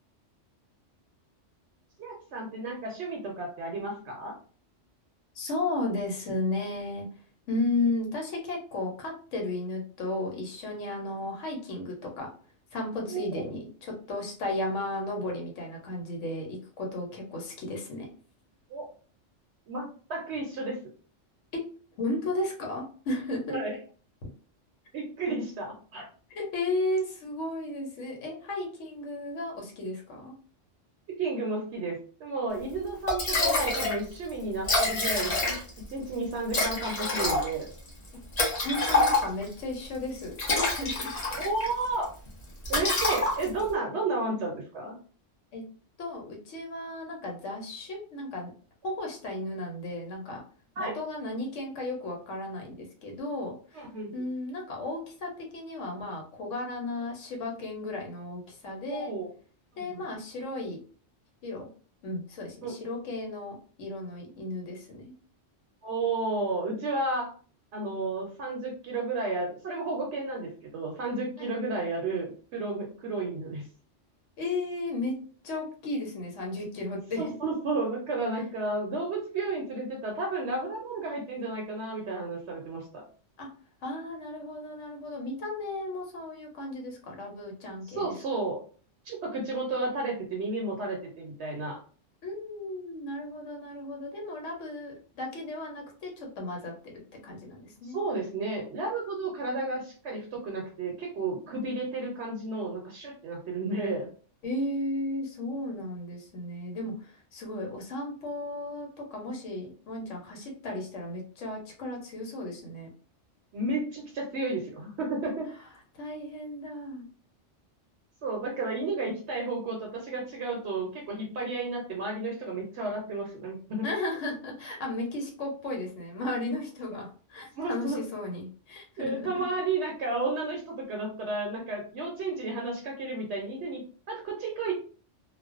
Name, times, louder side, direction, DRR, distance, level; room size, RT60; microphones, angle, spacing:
voice 1, 2.0-4.3 13.1-13.5 18.7-18.8 19.7-20.8 23.5-23.8 24.9-26.0 31.1-35.6 35.9-37.7 41.3-42.1 42.7-44.9 50.8-51.0 53.7-54.3 58.9-59.3 59.8-60.1 62.6-62.7 65.8-67.3 67.7-73.7 77.2-83.0 88.0-88.6 89.0-91.8 97.8-104.1 113.5-115.5 118.2-123.8 127.6-128.0 129.0-134.7, right 3 dB, 70° right, 0 dB, 0.8 m, -32 dB
voice 2, 5.3-7.1 7.5-12.3 12.7-18.1 21.5-21.6 22.0-23.6 26.3-30.3 38.6-41.1 45.5-45.6 46.0-48.5 48.8-50.4 50.8-53.9 54.1-59.1 59.8-60.8 61.4-61.7 62.0-65.1 71.4-71.5 74.4-75.2 75.4-77.3 83.4-83.5 83.8-88.1 92.2-96.9 97.2-98.0 104.4-112.9 115.9-117.1 123.8-129.3, left 2 dB, 85° left, 1 dB, 1.1 m, -34 dB
Liquid, 32.7-32.8 33.1-34.0 34.3-34.4 34.6-35.8 36.5-39.5 40.2-41.7 42.0-42.3 42.6-43.7, left 2 dB, 40° left, 0.7 m, -27 dB
2.4 x 2.1 x 2.4 m, 0.41 s
omnidirectional pair, 1.2 m